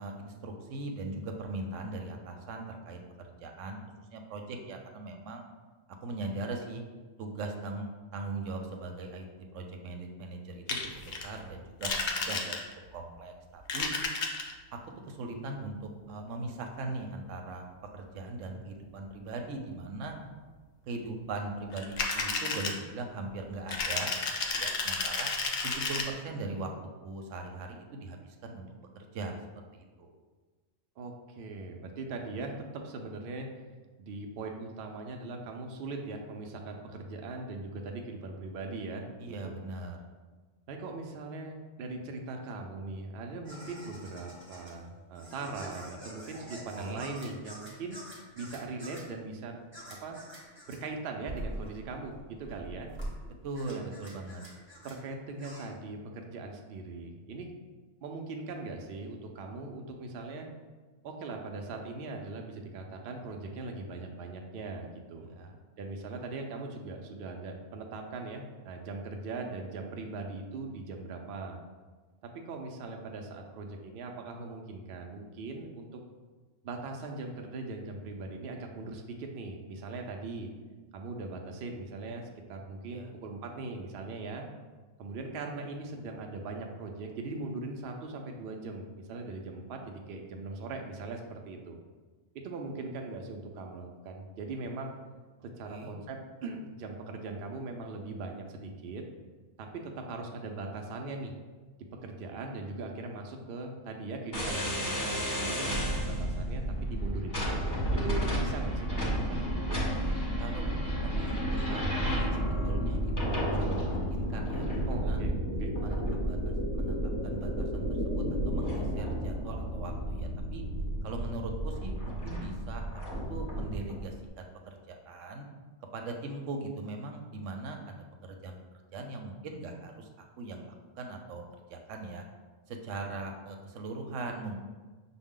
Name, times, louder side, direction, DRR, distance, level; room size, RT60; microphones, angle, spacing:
voice 1, 0.0-3.0 3.4-3.8 4.1-5.4 6.0-6.8 7.2-9.3 9.5-10.6 11.0-12.6 12.9-13.9 14.7-14.8 15.0-15.8 16.1-17.7 17.9-20.2 20.9-24.1 24.5-25.3 25.6-26.7 27.0-28.7 29.0-29.4 29.7-30.1 39.2-40.0 46.7-47.0 53.4-54.4 65.4-65.6 82.9-83.1 95.6-95.9 105.5-105.8 110.4-114.7 115.0-115.2 115.8-116.0 116.3-120.6 121.0-123.0 123.3-125.4 125.9-128.6 128.9-130.1 130.4-131.4 131.7-132.2 132.7-134.6, right 2 dB, 90° right, 3 dB, 1.0 m, -40 dB
sound 1, 10.7-11.3 11.8-12.8 13.6-14.5 21.7-22.8 23.7-26.0, left 4 dB, 55° left, 0.5 m, -32 dB
voice 2, 31.0-33.5 34.0-39.6 40.7-48.0 48.4-49.6 50.0-50.2 50.7-52.9 53.7-53.9 54.8-57.5 58.0-60.5 61.0-65.3 65.8-71.6 72.3-76.0 76.6-80.5 80.9-84.4 85.0-91.8 92.3-94.9 95.4-99.0 99.6-101.3 101.9-107.6 107.9-109.8 114.9-115.3 115.6-115.7, right 3 dB, 60° right, 3 dB, 0.7 m, -40 dB
jiggling toy, 43.5-55.7, right 1 dB, 10° right, 0.9 m, -45 dB
sound 2, 104.3-124.0, equal, 20° left, 0.8 m, -31 dB
5.9 x 2.1 x 3.6 m, 1.3 s
omnidirectional pair, 1.3 m